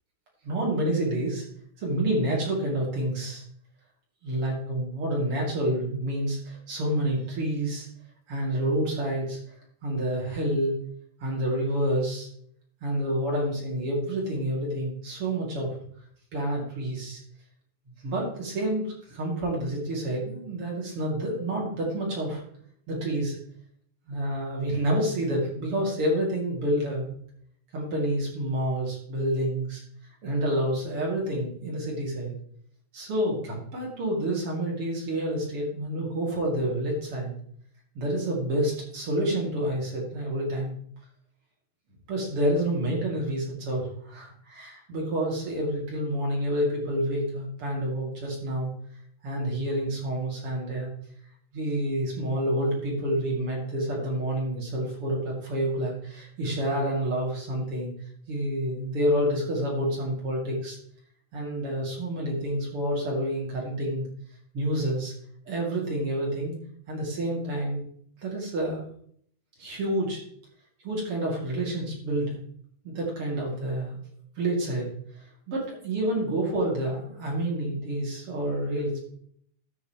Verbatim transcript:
Not many cities, so many natural kind of things. Like uh, modern natural means so many trees and the roadsides and the hill and the rivers and the, what I'm saying, everything, everything. So much of planet trees. But the same come from the city side. There is not the, not that much of the trees. Uh, we never see that because everything built uh, companies, malls, buildings, rental house, everything in the city side. So compared to this amenities real estate, when we go for the village side, that is the best solution to I said every time. Plus there is no maintenance fees at all because every till morning every people wake up and walk just now and hearing songs and uh, we small old people we met this at the morning itself four o'clock five o'clock we share and love something he, they all discuss about some politics and uh, so many things wars happening currenting newses everything everything and the same time there is a huge huge kind of relations built that kind of the village side but even go for the amenities or real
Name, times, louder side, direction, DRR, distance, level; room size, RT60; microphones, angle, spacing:
voice 1, 0.4-1.4 1.8-3.4 4.2-7.9 8.3-9.4 9.8-10.8 11.2-12.3 12.8-15.8 16.3-17.2 18.0-22.4 22.9-23.4 24.1-27.1 27.7-29.8 30.2-32.3 32.9-37.3 37.9-40.7 42.1-48.7 49.2-50.9 51.5-57.9 58.3-60.8 61.3-64.0 64.5-65.1 65.5-66.6 66.9-67.8 68.2-68.8 69.6-70.2 70.8-72.4 72.8-74.0 74.4-74.9 75.5-79.0, right 1 dB, 40° right, -2 dB, 2.3 m, -28 dB
14.0 x 7.0 x 3.0 m, 0.63 s
omnidirectional pair, 5.9 m